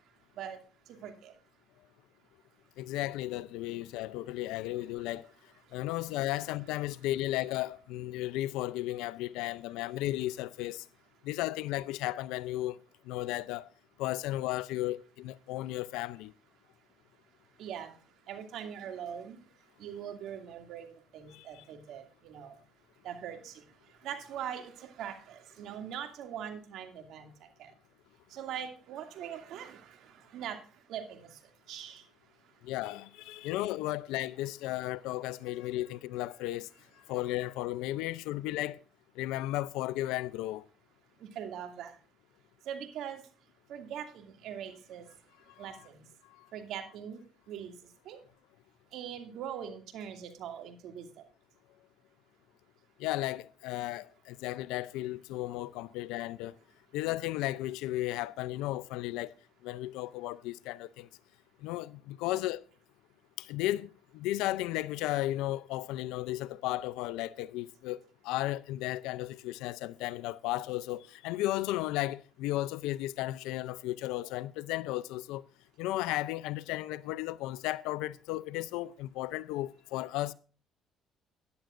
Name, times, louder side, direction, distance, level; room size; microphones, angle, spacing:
voice 1, 1.0-1.3 17.6-17.9 18.3-19.4 19.8-22.6 23.0-23.6 24.0-27.3 27.6-27.7 28.3-30.6 30.9-31.4 31.7-32.0 41.2-42.0 42.7-43.2 43.7-45.0 45.6-46.0 46.5-47.2 47.5-47.7 48.1-48.2 48.9-51.1, right 9 dB, 70° right, 2.4 m, -41 dB
voice 2, 2.8-5.3 5.7-10.8 11.2-12.8 13.1-13.7 14.0-16.3 21.3-21.6 32.6-36.7 37.1-38.8 39.2-40.6 45.6-45.7 46.3-46.5 53.0-56.5 56.9-59.3 59.6-61.1 61.6-62.6 63.4-75.4 75.8-80.3, left 16 dB, 85° left, 0.4 m, -34 dB
14.0 x 10.5 x 2.5 m
supercardioid pair, 80°, 0 cm